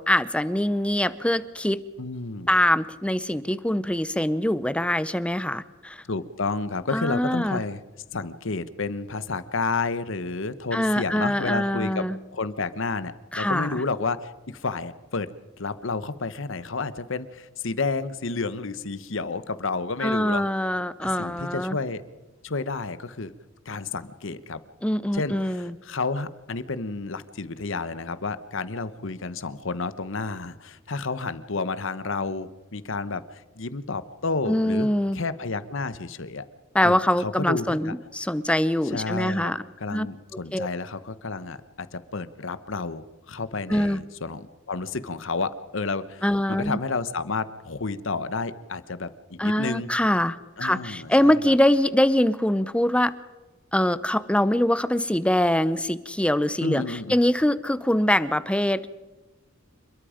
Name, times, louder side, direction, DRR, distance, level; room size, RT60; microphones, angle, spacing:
voice 1, 0.0-1.8 2.5-6.0 6.9-7.6 10.7-12.2 13.3-13.8 20.0-21.8 24.8-25.7 34.5-35.2 36.7-39.6 39.9-40.1 40.5-40.7 43.7-44.0 46.2-46.8 49.4-53.1 53.7-58.9, left 1 dB, 5° left, 15 dB, 0.7 m, -23 dB
voice 2, 2.0-2.5 6.1-7.8 8.1-15.3 15.6-20.5 21.0-22.0 22.4-23.3 23.7-24.6 25.1-34.9 35.1-36.4 36.8-37.9 38.8-39.5 39.8-49.9 50.6-51.6 56.6-57.2, left 3 dB, 70° left, 14 dB, 1.1 m, -31 dB
28.0 x 21.5 x 5.1 m, 1.2 s
head